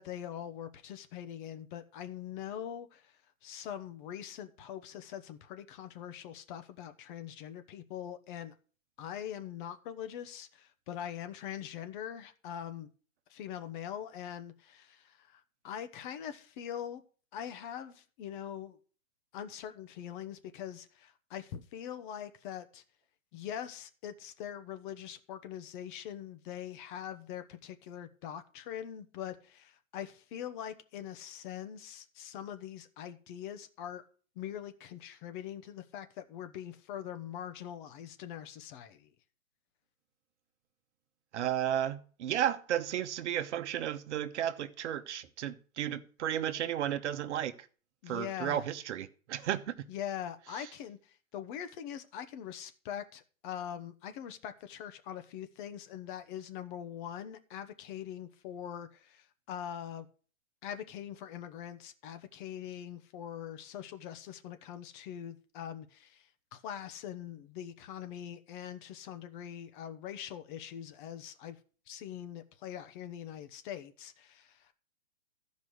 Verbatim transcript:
they all were participating in, but I know some recent popes have said some pretty controversial stuff about transgender people, and I am not religious, but I am transgender, um, female to male, and I kind of feel I have, you know, uncertain feelings because I feel like that, yes, it's their religious organization, they have their particular doctrine, but I feel like, in a sense, some of these ideas are merely contributing to the fact that we're being further marginalized in our society. Uh, yeah, that seems to be a function of the Catholic Church to do to pretty much anyone it doesn't like for yeah. throughout history. yeah, I can. The weird thing is, I can respect. Um, I can respect the church on a few things, and that is number one, advocating for. Uh, advocating for immigrants, advocating for social justice when it comes to um, class and the economy, and to some degree uh, racial issues, as I've seen it played out here in the United States.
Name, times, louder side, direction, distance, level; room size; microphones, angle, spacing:
voice 1, 0.0-8.5 9.0-12.9 13.3-17.0 17.3-18.8 19.3-22.8 23.3-34.0 34.3-39.1 48.0-48.7 49.9-60.1 60.6-71.6 71.9-74.7, left 10 dB, 35° left, 1.1 m, -43 dB
voice 2, 41.3-47.5 48.1-49.9 50.6-50.7, right 11 dB, 55° right, 1.1 m, -33 dB
13.5 x 5.3 x 6.5 m
hypercardioid pair, 125°, 41 cm